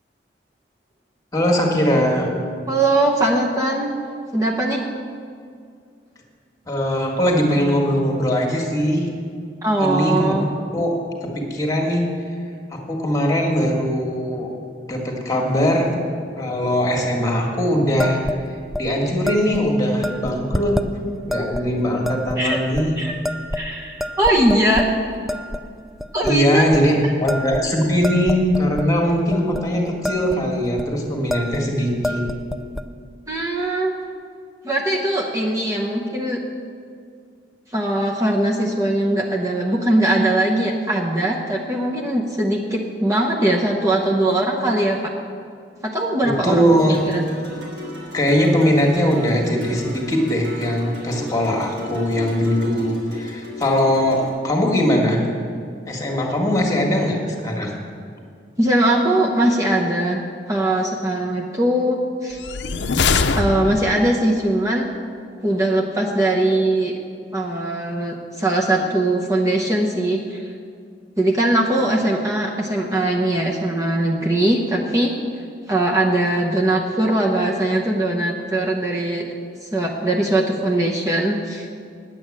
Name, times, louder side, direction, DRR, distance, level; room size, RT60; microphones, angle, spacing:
voice 1, 1.3-2.3 6.7-9.0 9.8-10.4 10.7-10.9 11.2-12.1 12.7-14.5 14.9-15.9 16.4-18.2 18.8-20.8 21.2-22.9 26.2-32.3 46.2-47.0 48.1-55.3 55.9-57.7, equal, 20° left, 0 dB, 1.8 m, -20 dB
voice 2, 2.7-3.9 4.3-4.8 9.6-10.5 21.4-21.5 22.4-22.6 23.0-23.1 23.5-24.9 26.1-26.6 33.3-33.9 34.6-36.4 37.7-45.1 45.8-46.7 58.6-60.2 60.5-62.4 63.3-64.9 65.4-66.9 67.3-70.4 71.2-75.1 75.7-79.3 79.7-81.7, right 1 dB, 20° right, -2 dB, 0.9 m, -20 dB
sound 1, 18.0-18.4 18.7-18.9 19.3-19.6 20.0-20.9 21.3-21.6 22.1-22.4 22.7-22.8 23.2-23.7 24.0-24.9 25.3-25.6 26.0-26.4 26.7-26.9 27.3-28.9 29.3-29.6 29.9-30.4 30.6-30.9 31.3-31.6 31.9-32.9, left 1 dB, ahead, 0.3 m, -27 dB
sound 2, 46.7-54.3, left 1 dB, 85° right, 3.3 m, -36 dB
sound 3, 62.3-64.1, left 4 dB, 75° left, 0.6 m, -22 dB
9.7 x 8.6 x 7.4 m, 2.3 s
head